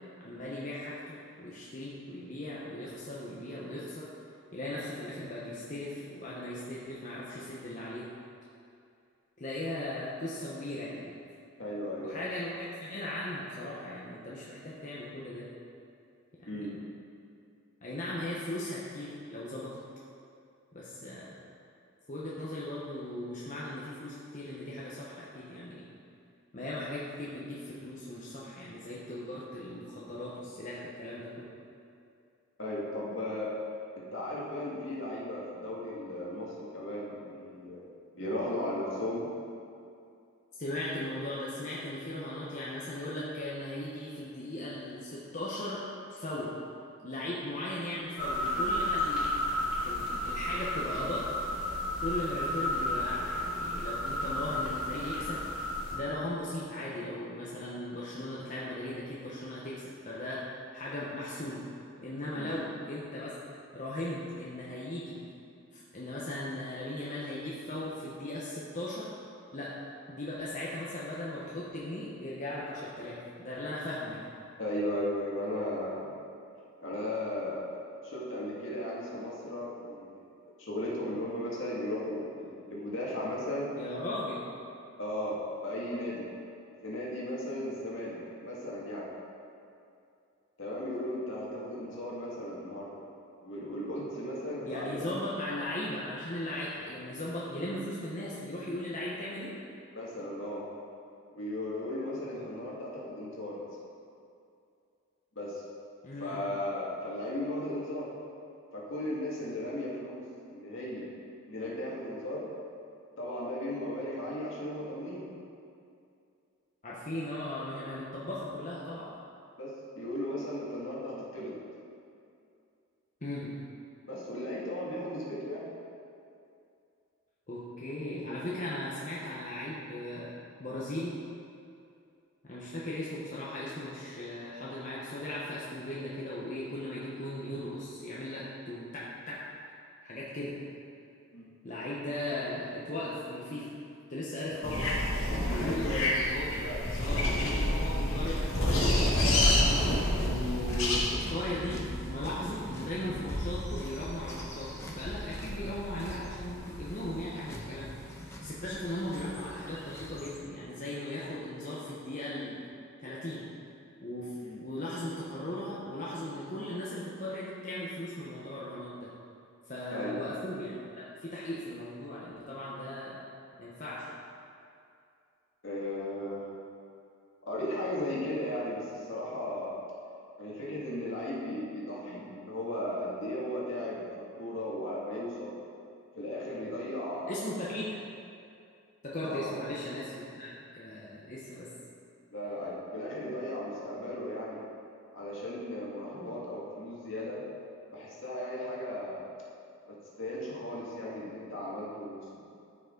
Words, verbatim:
عمال يبيع حاجته ويشتري ويبيع ويخسر ويبيع ويخسر، يلاقي نفسه في الاخر بقى بيستلف، وبعد ما يستلف ما يعرفش يسد اللي عليه. تلاقيها قصة كبيرة يعني، ايوه ايوه وحاجة الواحد في غنى عنها بصراحة. يعني انت مش محتاج تعمل كل ده يعني. امم اي نعم هي فلوسها كتير لو ظبطت، بس آه، في وجهة نظري برضه مش معنى ان في فلوس كتير ان دي حاجة صح اكيد يعني. ما ياما حاجات كتير بتجيب في فلوس ومش صح يعني، زي تجارة المخدرات والسلاح والكلام ده كله. ايوه. طب آه، انت عارف بقى ان في لعيبه في الدوري المصري كمان بي... بيراهنوا على نفسهم؟ سمعت الموضوع ده، سمعت ان في رهانات، يعني مثلا يقول لك ان هيجي في الدقيقة ال ستاشر فاول، لعيب معين يعمل فاول، وكل ما ال- ال- الحاجة بتبقى أدق، كل ما الريتيرن بيبقى أعلى. يعني لو أنت مراهن إن الفريق يكسب، ده رهان بسيط عادي. لو مثلا برشلونة بتلعب مدريد أكيد برشلونة هتكسب، فده حاجة محسومة. إنما لو أنت بس راهنت إن هيجي، ان مثلا لامين يامال هيجيب فاول في الدقيقه ستاشر، لا، دي بقى ساعتها مثلا بدل ما بتحط جنيه بيرجع لك عشرة آلاف. ده اللي انا فاهمه يعني. ايوه ايوه ايوه. انا يعني انا شفت قبل كده يعني سماسرة بي... شغلتهم ان هم مثلا يروحوا ل- لمدافع مثلا. يا راجل. اه، في اي نادي، في نادي مثلا الزمالك مثلا يعني، تمام، يقولوا له انت هتاخد انذار مثلا النهارده، وال- والاودز مثلا يعني بتاع ال... يظبط مع اللعيبه علشان اللعيبه، يعني يظبط يلم فلوس من الناس ويروح يقول للعيبه تعمل ايه. مثلا اه، ويقول له مثلا انت النهارده هتاخد انذار مثلا، بس ف... امم. فاللعيب يقوم واخد انذار. فكل الناس اللي راميه فلوس ان هي ان اللعيب ده ياخد انذار، طبعا بقى بيرموا مبالغ عاليه عشان هم ضامنين. عارفين، اه، ما هي ما هي متطبخه كلها طبعا. بس يقول له مثلا انت النهارده هتطرد، امم. بس واللعيب طبعا بياخد نسبته يعني. اوكي، على فكره انا سمعت عن لعيب آه، برازيلي، انا مش فاكر اسمه بصراحه، اسمه مش آه، حاضر معايا، بس هو بيلعب في استون فيلا كده، وايه كل ما يجيب جون يرقص يعمل لك توم تك تك، حاجات كده. مم. اللعيب ده اتوقف من الفيفا، كنت لسه قاري خبر بيقولوا ان هو اه بيقولوا ان هو بيطالب بخساره اللعيبه، والخساره دي ملاحظه ان دايما في ماتشاته بيراهنوا على الماتشات، فقال لك اكيد بيراهنوا عليها عشان ابنهم يعني عمل الكلام ده. بس اكتشفوا ان هم بيراهنوا على حاجات بسيطه جدا، يعني زي انه ياخد انذار في الدقيقه ال ثلاثين، وف- مم. ولاحظوا تكررها، ولاحظوا ان كل الناس اللي في القريه دي بتعمل فلوس من موضوع الرهانات ده، ايوه فوقفوه يعني. لا، في تحقيق في الموضوع، لان طبعا ده ما ينفعش. آه، قريت حاجه زي كده يعني، بس الصراحه يعني فكره ان اللعيب بي- بيضحي بان هو قد ايه هو تعب في الكوره وعلى ما يوصل في الاخر يضيع. اسمه بابيتا، افتكرت اسمه، اه، معلش انا اسف قلت لك آه، الاسم بس. لا لا عادي، في الاخر يضيع مستقبله يعني علشان مراهنات او فلوس زياده. بحسها يعني حاجه ما تستاهلش خالص يعني اللي انت عملته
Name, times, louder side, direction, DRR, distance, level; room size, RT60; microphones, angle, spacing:
voice 1, 0.2-4.1 4.5-8.1 9.4-11.1 12.0-15.5 16.4-16.7 17.8-19.8 20.7-21.3 22.1-25.9 26.5-31.5 40.6-46.5 47.0-49.3 49.8-51.3 52.0-55.5 55.9-60.5 60.7-61.6 62.0-63.3 63.7-65.2 65.7-69.1 69.5-69.8 70.1-74.3 83.8-84.4 94.6-99.5 102.3-102.5 106.0-106.4 116.8-119.1 123.2-123.6 127.5-131.2 132.4-139.4 140.0-140.6 141.6-143.7 144.1-144.9 145.4-146.5 147.0-149.6 150.2-158.0 158.4-162.6 163.0-163.5 164.0-169.1 169.7-173.2 173.6-174.1 187.3-188.0 189.0-191.7, left 1 dB, 40° left, -6 dB, 1.1 m, -38 dB
voice 2, 11.6-12.2 16.5-16.8 32.6-33.5 33.9-37.9 38.1-39.3 62.4-62.6 74.6-76.1 76.8-77.6 78.0-80.2 80.6-83.7 85.0-86.3 86.8-89.1 90.6-92.9 93.4-95.1 99.9-100.6 101.3-103.7 105.4-105.6 106.2-108.1 108.7-110.2 110.5-111.1 111.5-112.5 113.2-115.3 119.6-119.7 120.0-121.6 124.1-125.7 141.3-141.5 145.6-146.1 146.5-146.8 164.4-164.6 169.9-170.2 175.6-176.5 177.5-179.7 180.4-185.5 186.1-187.4 189.2-189.5 192.3-194.6 195.1-197.4 197.9-199.2 199.9-202.4, left 1 dB, 65° left, -5 dB, 2.1 m, -36 dB
sound 1, 48.2-56.0, left 1 dB, 5° right, 2.3 m, -32 dB
sound 2, 144.6-151.1, left 1 dB, 85° left, 2.0 m, -28 dB
sound 3, 148.5-160.4, equal, 15° left, 0.9 m, -38 dB
13.5 x 6.2 x 3.9 m, 2.5 s
head